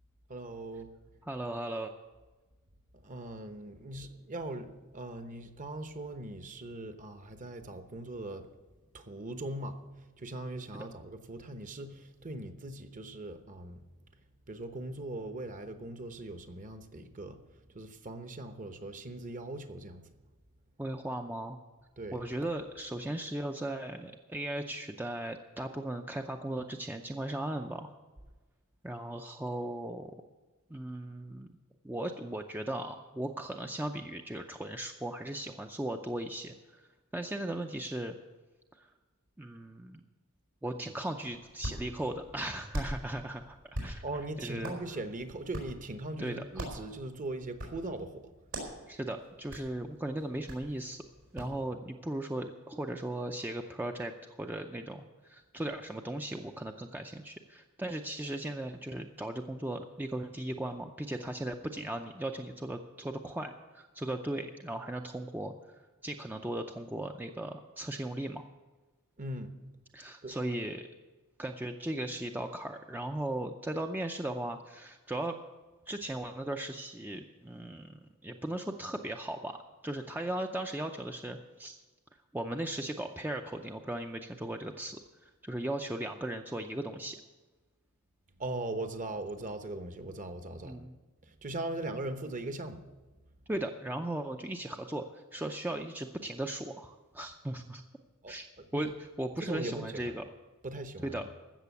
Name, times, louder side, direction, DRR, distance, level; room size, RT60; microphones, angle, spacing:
voice 1, 0.3-0.9 3.0-4.7 4.9-8.5 8.9-9.8 10.2-13.8 14.5-17.4 17.7-20.0 22.0-22.2 44.0-48.1 69.2-69.5 70.2-70.3 88.4-90.8 91.4-92.8 98.2-98.3 98.7-98.8 99.4-99.9 100.6-101.2, right 2 dB, 35° right, 8 dB, 1.0 m, -40 dB
voice 2, 1.2-1.9 10.7-10.9 20.8-21.6 22.1-28.0 28.8-30.1 30.7-31.5 31.8-36.8 37.1-38.2 38.7-38.9 39.4-40.0 40.6-45.0 46.2-46.7 48.9-51.0 51.3-65.5 66.0-68.4 69.9-70.9 71.4-75.4 75.9-79.6 79.8-81.8 82.3-87.2 90.6-90.9 93.5-97.8 98.3-98.5 98.7-100.3 101.0-101.3, right 1 dB, 10° right, 4 dB, 0.5 m, -37 dB
Hands, 41.2-51.6, right 1 dB, 75° right, 4.6 m, -44 dB
15.0 x 6.7 x 8.3 m, 1.2 s
head